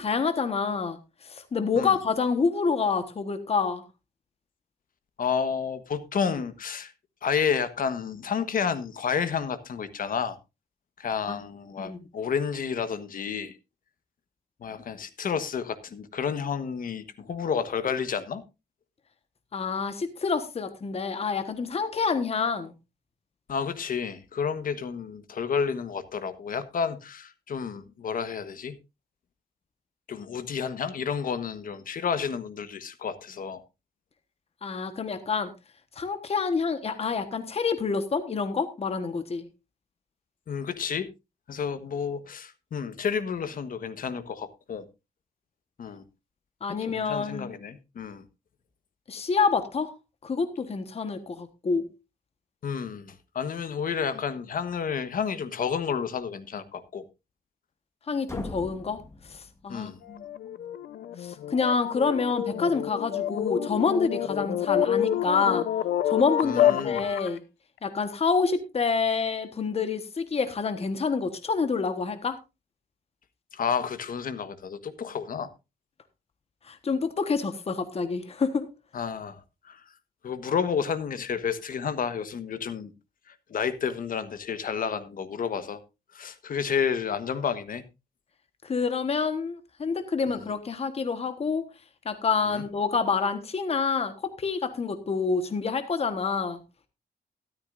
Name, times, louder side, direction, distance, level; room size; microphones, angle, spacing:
voice 1, 0.0-3.8 11.3-11.4 11.8-12.0 19.5-22.7 34.6-35.5 36.0-39.5 46.6-47.5 49.1-49.9 50.2-51.9 58.1-59.0 59.2-60.2 61.2-65.7 66.0-67.4 67.8-72.4 76.6-78.7 88.6-91.7 92.0-96.6, left 5 dB, 40° left, 1.3 m, -27 dB
voice 2, 5.2-6.9 7.2-10.4 11.0-13.5 14.6-18.4 23.5-28.8 30.1-33.6 40.5-41.1 41.5-44.9 45.8-46.0 46.9-48.2 52.6-57.0 59.7-60.0 66.4-67.1 73.5-75.5 78.9-79.8 80.2-82.9 83.3-85.8 86.1-87.8 90.3-90.4 92.5-92.6, left 6 dB, 60° left, 1.3 m, -30 dB
sound 1, 58.3-60.1, left 2 dB, 15° left, 1.5 m, -41 dB
sound 2, 60.1-67.4, left 11 dB, 85° left, 0.8 m, -28 dB
13.5 x 13.0 x 2.6 m
cardioid pair, 110°, 16 cm